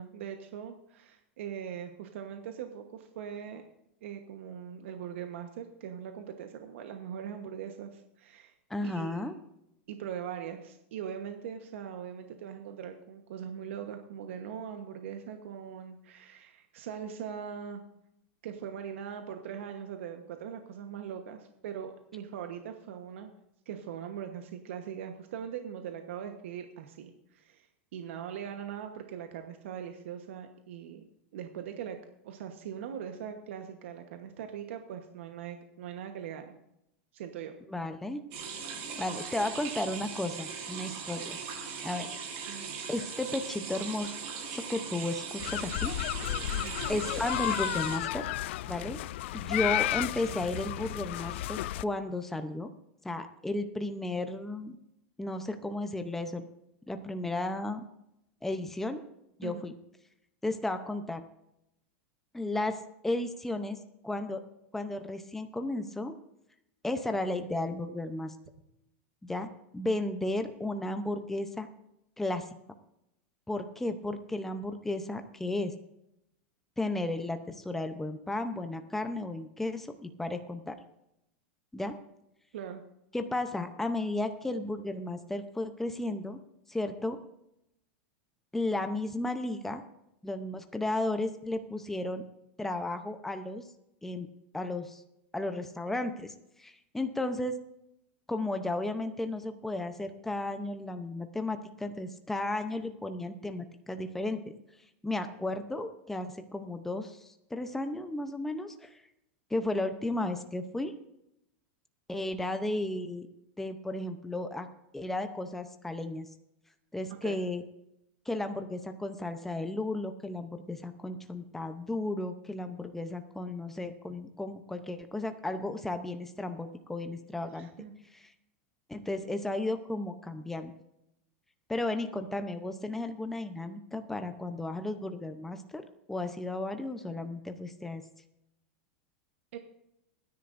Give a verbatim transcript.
De hecho, eh, justamente hace poco fue eh, como un- el Burger Master, que es la competencia como de las mejores hamburguesas, Ajá. y, y probé varias. Y obviamente, o sea, obviamente te vas a encontrar con cosas muy locas, como que no, hamburguesa con salsa que fue marinada por tres años, o sea, te encuentras las cosas más locas. Pero mi favorita fue una que fue una hamburguesa así clásica, justamente como te la acabo de escribir, así y nada le gana nada porque la carne está deliciosa y después de que la, o sea, si una hamburguesa clásica, la carne está rica, pues no hay nada, no hay nada que le gane, siento yo. Vale. Vale, te voy a contar una cosa, una historia. A ver, este pechito hermoso que tú escuchas aquí es fan del Burger Master, ¿vale? Yo empecé a ir al Burger Master cuando salió, o sea, el primer, no sé cómo decirle eso, la primera edición, yo Ujú. fui. Entonces te voy a contar. Las ediciones, cuando, cuando recién comenzó, esa era la idea del Burger Master, ¿ya? Vender una hamburguesa clásica. ¿Por qué? Porque la hamburguesa, ¿qué es? Tener la textura del buen pan, buena carne, buen queso y para de contar, ¿ya? Claro. ¿Qué pasa? A medida que el Burger Master fue creciendo, ¿cierto? La misma liga, los mismos creadores le pusieron trabajo a los, em, a los, a los restaurantes. Entonces, como ya obviamente no se puede hacer cada año la misma temática, entonces cada año le ponían temáticas diferentes. Me acuerdo que hace como dos, tres años más o menos, que fue la última vez que fui, era de, de por ejemplo, a- era de cosas caleñas. Entonces, Ok. que, que la hamburguesa con salsa de lulo, que la hamburguesa con chontaduro, que la hamburguesa con, no sé, con, con cualquier cosa, algo, o sea, bien estrambótico, bien extravagante. Entonces, eso ha ido como cambiando. Pero ven y contame, ¿vos tenés alguna dinámica para cuando vas a los Burger Master? ¿O has ido a varios o solamente fuiste a este?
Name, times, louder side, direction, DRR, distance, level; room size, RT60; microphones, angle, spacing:
voice 1, 0.0-3.6 4.0-8.5 8.8-9.2 9.9-17.8 18.4-23.3 23.7-27.7 27.9-31.0 31.3-32.0 32.2-36.6 37.1-37.5 42.5-42.7 46.5-46.8 59.4-59.6 82.5-82.8 117.2-117.4 127.5-127.9 139.5-139.6, right 8 dB, 75° right, 5 dB, 1.2 m, -41 dB
voice 2, 8.7-9.4 37.7-38.2 39.0-41.4 41.8-42.1 42.9-44.1 44.5-45.9 46.9-48.3 48.7-49.0 49.3-52.7 53.0-54.8 55.2-56.4 56.9-57.8 58.4-59.0 59.4-59.7 60.4-61.2 62.3-63.8 64.0-64.4 64.7-66.1 66.8-68.3 69.2-69.5 69.7-71.7 72.2-72.5 73.5-75.7 76.8-80.8 81.7-82.0 83.1-86.4 86.7-87.2 88.5-89.8 90.2-92.2 92.6-93.6 94.0-94.3 94.5-95.0 95.3-97.5 98.3-104.5 105.0-109.0 109.5-110.9 112.1-113.3 113.6-114.7 114.9-116.3 116.9-117.6 118.3-127.7 128.1-128.3 128.9-130.7 131.7-138.0, left 2 dB, 5° left, 7 dB, 0.7 m, -34 dB
sound 1, 38.3-48.0, right 6 dB, 50° right, 4.4 m, -39 dB
sound 2, 45.4-51.9, left 15 dB, 65° left, 0.4 m, -33 dB
23.5 x 10.0 x 2.6 m, 0.82 s
supercardioid pair, 140°, 7 cm